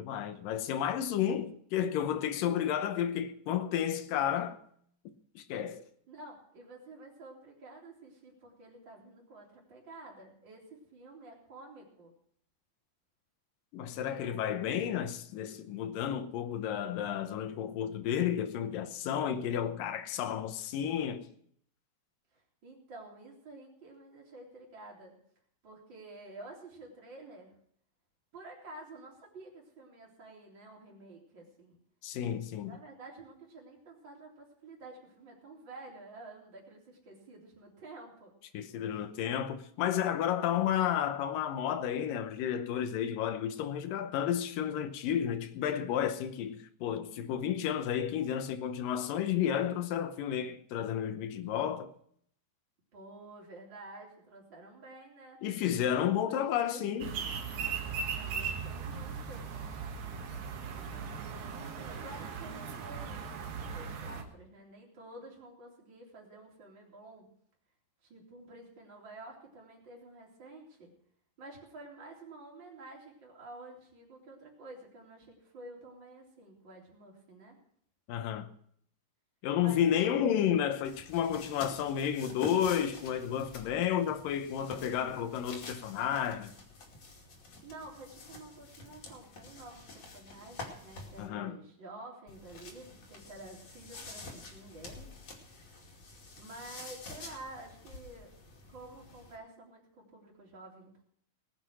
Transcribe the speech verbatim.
Mais. Vai ser mais um que, que eu vou ter que ser obrigado a ver, porque quando tem esse cara, esquece. Não, e você vai ser obrigado a assistir porque ele tá vindo com outra pegada. Esse filme é cômico. Mas será que ele vai bem, nesse, mudando um pouco da, da zona de conforto dele, que é filme de ação, em que ele é o cara que salva a mocinha? Então, isso aí que me deixou intrigada. Porque eu assisti o trailer, por acaso, eu não sabia que esse filme ia sair, né? Um remake, assim. Sim, sim. Na verdade, eu nunca tinha nem pensado na possibilidade, que o filme é tão velho, é um daqueles esquecidos no tempo. Esquecidos no tempo. Mas agora tá uma, tá uma moda aí, né? Os diretores aí de Hollywood estão resgatando esses filmes antigos, né? Tipo Bad Boy, assim, que pô, ficou vinte anos aí, quinze anos sem continuação, e eles vieram e trouxeram um filme aí, trazendo o Will Smith de volta. Pô, verdade, trouxeram bem, né? E fizeram um bom trabalho, sim. Todos vão conseguir fazer um filme bom, tipo O Príncipe em Nova York, também teve um recente, mas que foi mais uma homenagem ao antigo que outra coisa, que eu não achei que fluiu tão bem assim, com o Ed Murphy, né? Aham. Eu não vi nenhum um, né? Foi tipo uma continuação mesmo, dois, com o Ed Murphy também, ou já foi com outra pegada, colocando outros personagens? Não, foi tipo uma continuação, com novos personagens, né? Aham. Jovens ali, que era filho dele, mas sei lá, acho que como conversa muito com o público jovem,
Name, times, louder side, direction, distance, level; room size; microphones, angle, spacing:
voice 1, 0.0-4.6 5.4-5.8 13.7-21.3 32.0-32.8 38.5-51.9 55.4-57.2 78.1-78.5 79.4-86.5 91.2-91.6, left 9 dB, 80° left, 2.6 m, -32 dB
voice 2, 6.1-12.1 14.0-14.8 22.3-25.1 25.6-27.5 28.3-31.8 32.6-38.3 52.9-55.4 56.2-56.9 58.1-59.5 60.7-67.3 68.0-70.9 71.4-77.6 79.6-80.4 87.6-95.1 96.4-98.3 98.7-101.0, right 2 dB, 35° right, 4.2 m, -50 dB
sound 1, 57.0-64.2, right 6 dB, 85° right, 3.3 m, -38 dB
sound 2, 80.8-91.3 92.3-99.4, left 3 dB, 50° left, 3.5 m, -48 dB
19.5 x 8.1 x 6.3 m
omnidirectional pair, 3.9 m